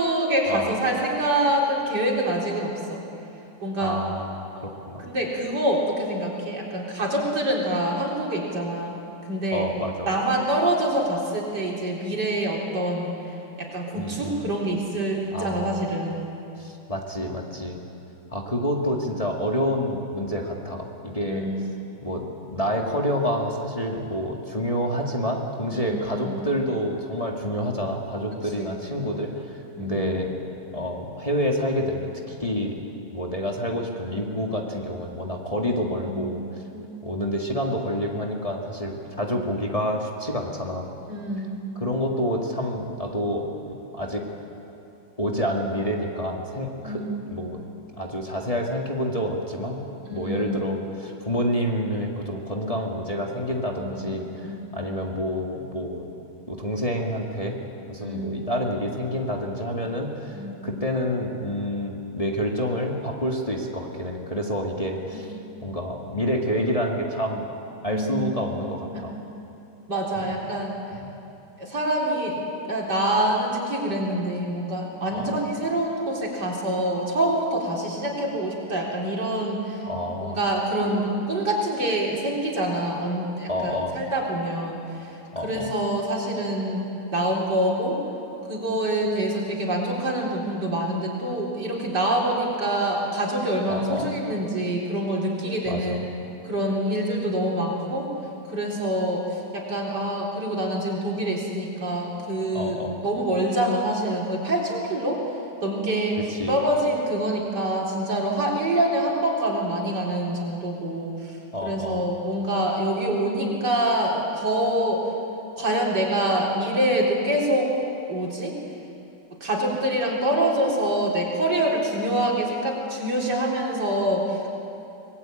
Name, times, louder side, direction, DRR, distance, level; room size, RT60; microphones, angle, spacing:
voice 1, 0.0-3.0 3.6-4.0 4.6-4.7 5.0-9.0 9.2-9.7 10.1-13.2 13.6-16.2 21.3-21.9 25.7-26.4 28.6-28.7 29.8-30.1 36.1-36.3 36.7-36.9 39.1-39.2 41.1-41.6 46.8-47.2 50.1-50.6 53.8-54.6 58.0-58.3 60.3-60.6 65.1-65.2 67.9-68.4 68.9-69.1 69.9-70.8 71.6-72.4 72.7-79.8 80.2-84.8 85.4-86.9 87.1-88.0 88.5-96.0 96.4-98.1 98.5-105.2 105.6-106.2 106.5-115.0 115.6-117.7 118.1-118.5 119.4-124.5, right 1 dB, 75° right, -2 dB, 4.4 m, -26 dB
voice 2, 3.8-4.4 4.9-5.1 9.5-10.1 13.9-14.4 15.3-15.9 16.6-17.8 18.3-21.5 22.0-22.2 22.5-30.4 30.7-32.8 33.1-36.4 37.0-40.9 41.8-44.2 45.2-47.0 47.3-47.6 48.0-49.9 50.1-56.1 56.5-65.3 65.6-67.5 67.8-69.1 70.2-70.3 71.0-71.1 75.1-75.3 79.9-80.4 83.5-84.0 85.3-85.7 93.7-94.1 95.7-96.0 102.5-103.0 106.3-106.6 111.5-112.1, equal, 20° left, 0 dB, 2.1 m, -28 dB
24.5 x 20.5 x 9.0 m, 2.8 s
omnidirectional pair, 1.8 m